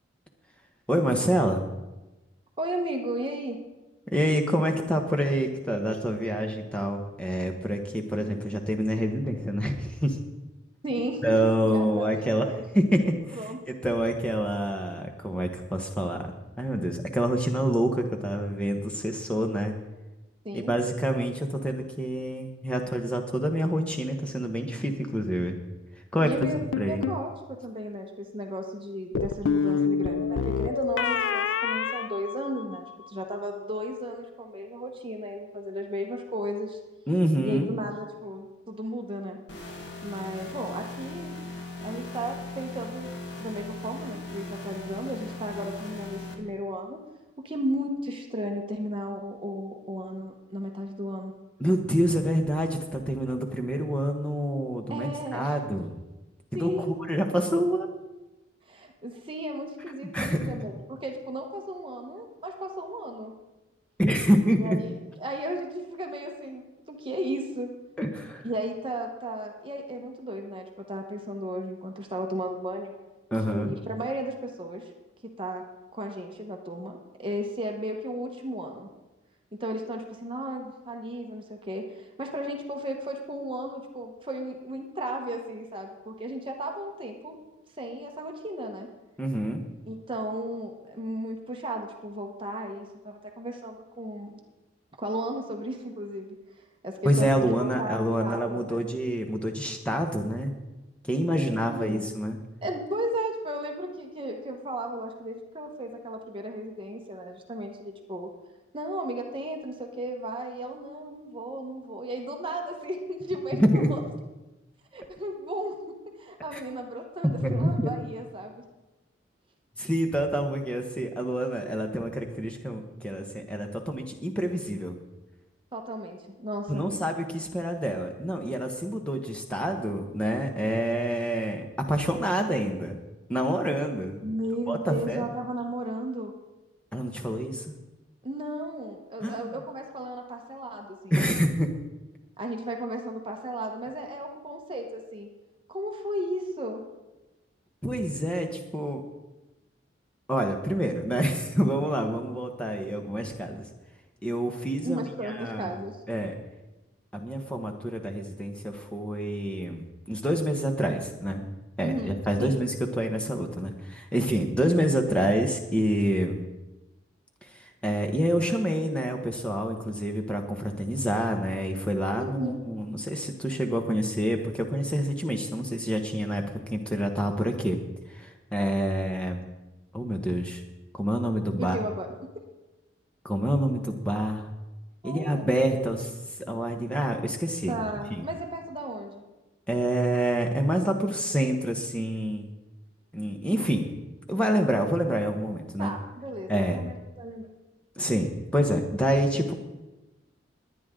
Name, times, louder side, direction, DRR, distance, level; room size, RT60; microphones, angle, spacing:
voice 1, 0.9-1.6 4.1-10.2 11.2-12.5 12.7-13.4 13.7-16.3 16.6-19.8 20.5-25.6 26.1-26.3 26.8-27.0 37.1-37.7 51.6-55.9 56.5-57.9 59.9-60.5 64.0-64.8 68.0-68.4 73.3-73.8 89.2-89.6 97.0-100.5 101.0-102.4 113.6-113.9 116.5-116.6 117.2-117.9 119.8-125.0 126.7-133.0 133.3-134.2 134.7-135.2 136.9-137.7 139.2-139.5 141.1-141.7 147.8-149.0 150.3-153.6 154.2-155.8 156.1-156.3 157.1-161.5 161.8-166.4 167.5-177.8 178.1-179.4 179.9-180.6 180.9-181.8 183.2-184.5 185.0-186.1 186.5-187.8 188.1-188.3 189.7-192.5 193.1-193.9 194.3-195.9 196.5-196.8 198.0-199.5, equal, 5° left, 3 dB, 1.2 m, -27 dB
voice 2, 2.6-3.6 10.8-12.6 13.3-13.6 20.4-20.7 26.2-36.8 37.4-39.4 40.0-41.3 41.8-43.1 43.4-47.0 47.4-51.3 54.9-55.6 56.5-56.8 58.7-63.3 64.6-64.9 65.2-67.7 68.4-72.9 73.5-74.8 75.4-75.6 75.9-78.9 79.5-87.4 87.8-88.9 89.9-94.4 95.0-96.4 96.8-98.9 101.3-102.1 102.6-108.3 108.7-114.0 114.9-115.7 116.2-118.6 125.7-126.8 134.2-136.3 138.2-141.1 142.4-145.3 145.7-146.8 154.8-156.0 161.8-162.6 172.1-172.6 181.7-182.1 185.0-185.8 187.7-189.2 195.8-197.5, right 1 dB, 30° right, 2 dB, 1.2 m, -34 dB
sound 1, 26.4-27.3 29.2-32.9, left 6 dB, 85° left, 0.4 m, -27 dB
sound 2, 39.5-46.3, left 2 dB, 65° left, 1.6 m, -39 dB
21.0 x 9.6 x 3.8 m, 1.1 s
head